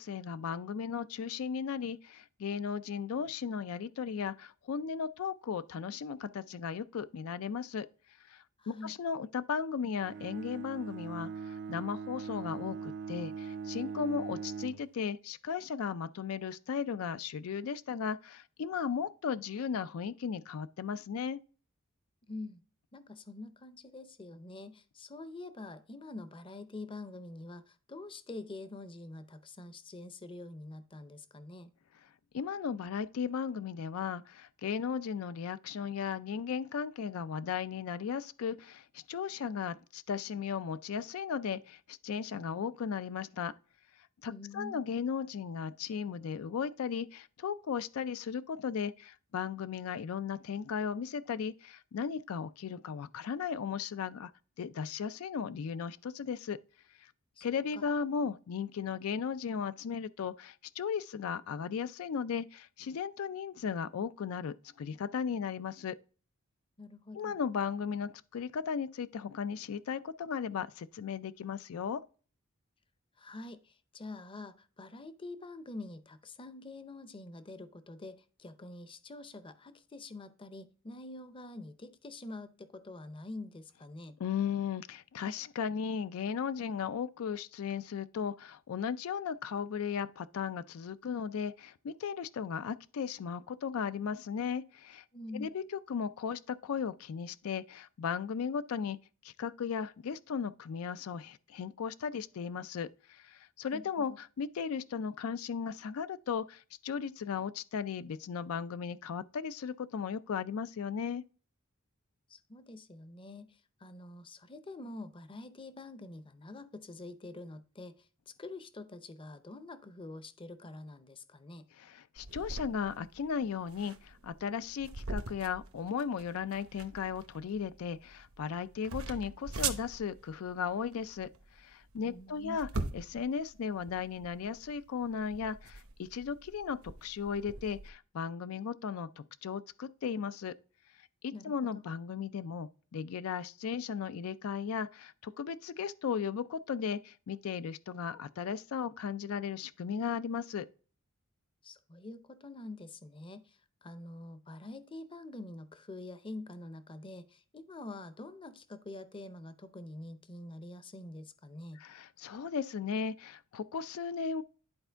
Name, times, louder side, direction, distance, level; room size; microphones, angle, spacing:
voice 1, 0.0-7.9 8.2-21.4 32.3-43.5 44.2-54.3 54.6-56.6 57.0-57.1 57.4-66.0 67.1-72.0 84.2-95.0 95.3-95.6 95.9-99.0 99.2-111.2 121.8-132.7 132.9-140.5 141.0-150.7 161.8-164.4, left 6 dB, 85° left, 0.4 m, -36 dB
voice 2, 8.6-8.9 22.3-22.6 22.9-31.7 44.3-44.8 57.4-57.5 57.7-57.9 66.8-67.4 73.2-84.2 95.1-95.5 103.7-104.2 112.3-121.6 132.0-132.6 141.3-141.8 151.6-161.8, left 2 dB, 25° left, 0.6 m, -46 dB
Bowed string instrument, 10.0-14.9, right 6 dB, 50° right, 0.3 m, -41 dB
sound 1, 122.2-137.9, right 4 dB, 85° right, 0.9 m, -42 dB
10.5 x 4.4 x 3.4 m
head